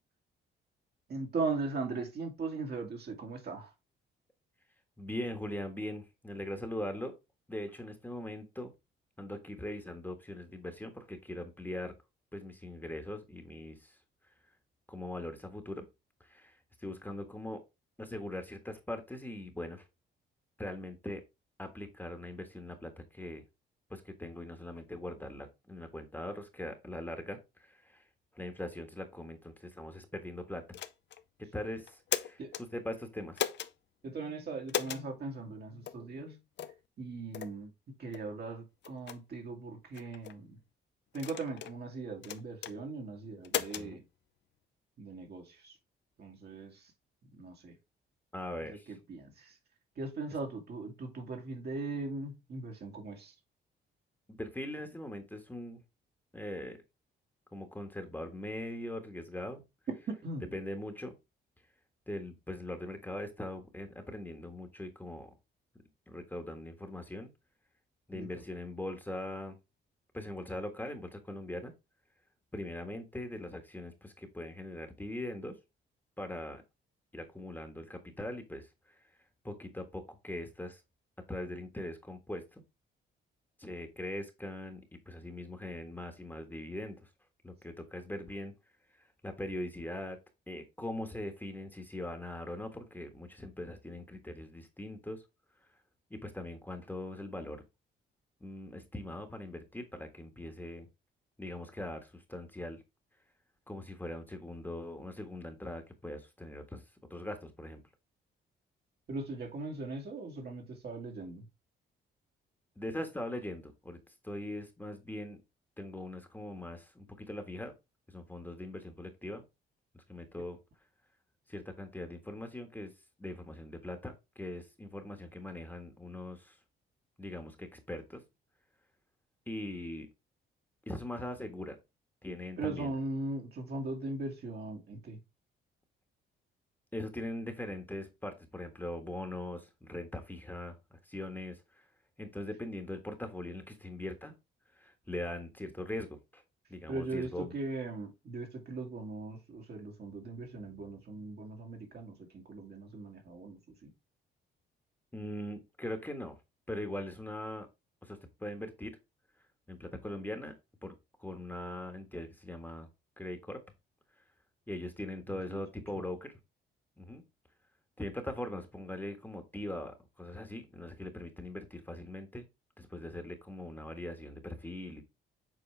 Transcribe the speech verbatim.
Entonces, Andrés, tiempo sin saber de usted, ¿cómo está? Bien, Julián, bien. Me alegra saludarlo. De hecho, en este momento ando aquí revisando opciones de inversión porque quiero ampliar pues mis ingresos y mis como valores a futuro. Estoy buscando cómo asegurar ciertas partes y bueno, realmente aplicar una inversión en la plata que pues que tengo y no solamente guardarla en una cuenta de ahorros que a la larga la inflación se la come, entonces estamos es perdiendo plata. ¿Qué tal es Yo, usted para estos temas? yo también estaba, yo también estaba pensando en eso estos días y quería hablar contigo porque tengo también como unas ideas de inversión y unas ideas de, de negocios. Entonces, no sé, A no ver. sé qué pienses. ¿Qué has pensado tú? ¿Tu, tu, tu perfil de inversión cómo es? Mi perfil en este momento es un eh, como conservador medio arriesgado, depende mucho del pues, el valor de mercado. He estado eh, aprendiendo mucho y como recaudando información de inversión en bolsa, pues en bolsa local, en bolsa colombiana, primeramente de las acciones pues que pueden generar dividendos para ir acumulando el capital y pues poquito a poco que estas a través del interés compuesto se crezcan y pues asimismo generen más y más dividendos. Lo que toca es ver bien la periodicidad, eh, cómo se definen si se van a dar o no, porque muchas empresas tienen criterios distintos y pues también cuánto es el valor mm, estimado para invertir para que empiece, digamos que a dar sustancial, como si fuera un segundo, una segunda entrada que pueda sostener otros, otros gastos, por ejemplo. ¿Pero usted ya comenzó en eso o solamente estaba leyendo? De esas estaba leyendo. Ahorita estoy es más bien, tengo unas como más, un poquito a la fija, que son fondos de inversión colectiva, en los que meto cierta cantidad de información que es de información de plata, que es información que manejan unos, digamos que expertos, y, y eso es más a la segura. Tienen Pero también, son, son fondos de inversión, ¿en qué? eso tienen diferentes partes, por ejemplo, bonos, renta fija, acciones. Entonces, dependiendo del portafolio en el que usted invierta, le dan cierto riesgo, Pero digamos yo he visto riesgo. que, mm, yo he visto que los bonos, o sea, los fondos de inversión en bonos son bonos americanos. Aquí en Colombia no se maneja bonos, ¿o sí? Mm, creo que no, pero igual es una, o sea, usted puede invertir en plata colombiana por, con una entidad que se llama Credit Corp y ellos tienen todo Nunca lo he eso tipo escuchado. broker. Ujú. Tienen plataformas, póngale como Tiva, cosas así, en las que le permiten invertir fácilmente después de hacerle como una validación de perfil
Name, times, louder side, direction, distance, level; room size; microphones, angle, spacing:
voice 1, 1.1-3.7 32.4-32.5 34.0-36.4 37.0-37.7 38.0-40.6 41.1-44.0 45.0-45.8 46.2-46.9 47.2-47.8 48.7-49.6 50.0-53.4 60.1-60.5 68.1-68.4 109.1-111.5 132.6-135.2 146.9-153.9 165.5-165.6 165.9-166.1, right 3 dB, 55° right, 2.0 m, -39 dB
voice 2, 5.0-7.2 7.5-8.7 9.2-11.9 12.3-14.0 14.9-15.8 16.2-17.6 18.0-19.8 20.6-21.2 21.6-23.4 23.9-28.0 28.3-30.8 31.4-33.5 43.6-44.0 48.3-48.9 54.3-55.8 56.3-56.8 57.5-59.6 60.5-61.1 62.1-65.3 66.1-67.3 68.1-69.6 70.1-71.7 72.5-75.5 76.2-76.6 77.1-79.1 79.4-80.8 81.3-82.6 83.6-87.1 87.4-88.5 88.9-90.2 90.5-95.2 96.1-97.6 98.4-100.9 101.4-102.8 103.7-106.8 107.1-107.8 112.8-115.4 115.8-117.7 118.1-119.4 119.9-120.6 121.5-122.9 123.2-126.6 127.2-128.2 129.5-130.1 130.9-131.8 132.2-132.9 136.9-141.8 142.2-144.3 144.7-146.4 146.7-147.5 155.1-156.4 156.7-157.7 158.0-158.9 159.7-160.5 160.8-160.9 161.2-162.9 163.2-163.6 164.7-166.4 167.0-167.2 168.0-172.4 172.8-175.0, left 1 dB, 10° left, 1.5 m, -41 dB
sound 1, 30.7-31.2 31.9-32.6 33.4-33.7 34.7-35.0 35.9-36.0 36.6-36.8 37.3-37.5 38.1-38.2 38.8-39.2 39.9-40.3 41.1-41.7 42.2-42.7 43.4-43.9, left 10 dB, 65° left, 0.6 m, -36 dB
7.5 x 4.2 x 3.3 m
cardioid pair, 90°, 20 cm